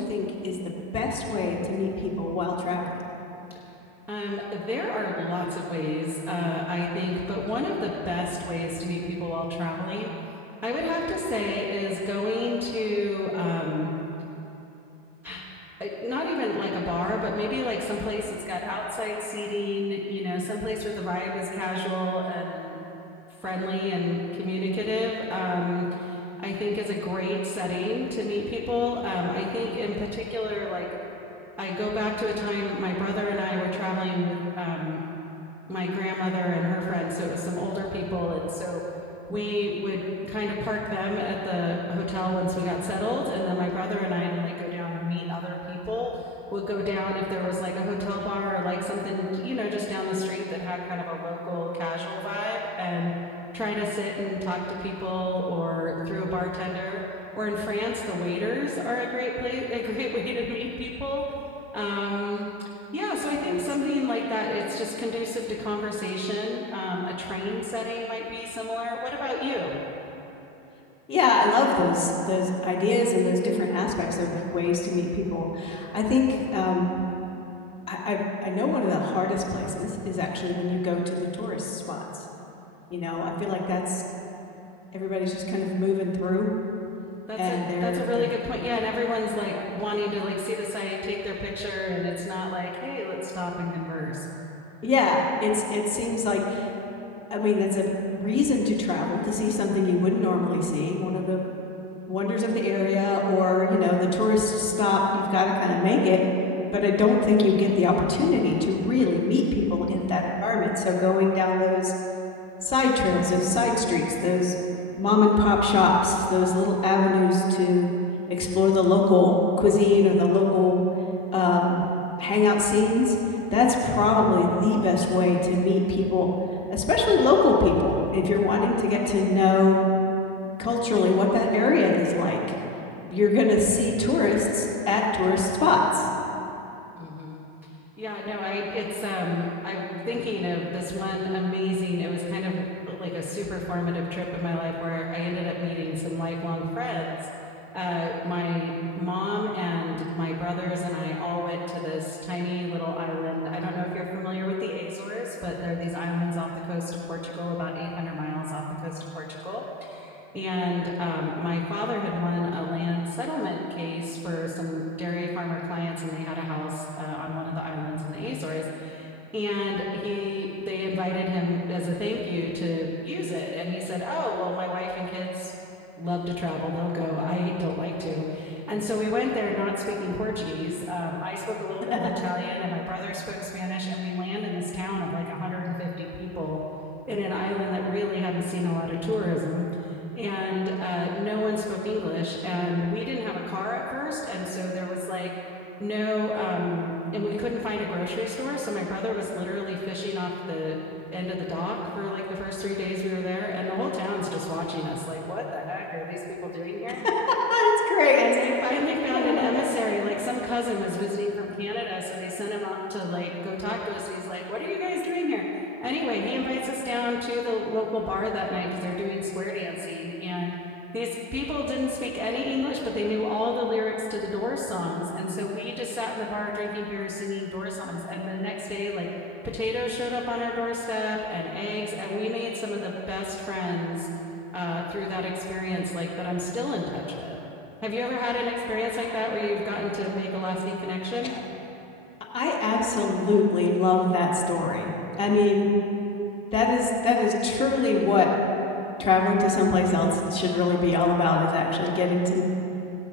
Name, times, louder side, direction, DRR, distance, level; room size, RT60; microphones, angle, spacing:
voice 1, 0.0-3.0 63.4-63.6 71.1-76.9 77.9-82.0 82.9-84.0 84.9-86.5 87.4-88.3 94.8-96.7 97.3-101.4 102.1-106.2 106.7-111.9 112.6-114.5 115.0-117.9 118.3-120.8 121.3-121.8 122.2-123.2 123.5-126.3 126.7-129.9 130.6-132.6 133.1-136.1 181.9-182.1 207.5-208.2 209.1-209.7 238.9-239.1 241.2-241.4 242.3-244.9 245.2-245.7 246.5-248.3 249.0-252.4, left 4 dB, 20° left, -2 dB, 1.6 m, -23 dB
voice 2, 4.1-10.1 10.6-13.9 15.2-15.5 15.8-22.8 23.4-30.9 31.6-35.0 35.7-38.8 39.3-53.1 53.5-57.0 57.4-61.2 61.7-62.5 62.9-69.7 87.3-94.2 137.0-137.4 138.0-147.3 147.7-175.5 176.0-186.6 187.1-195.3 195.8-200.8 201.1-207.0 208.2-215.4 215.8-220.5 220.9-229.1 229.5-234.1 234.5-237.4 237.8-241.3, left 2 dB, 5° right, -4 dB, 1.2 m, -29 dB
17.5 x 6.5 x 4.7 m, 3.0 s
hypercardioid pair, 125°, 29 cm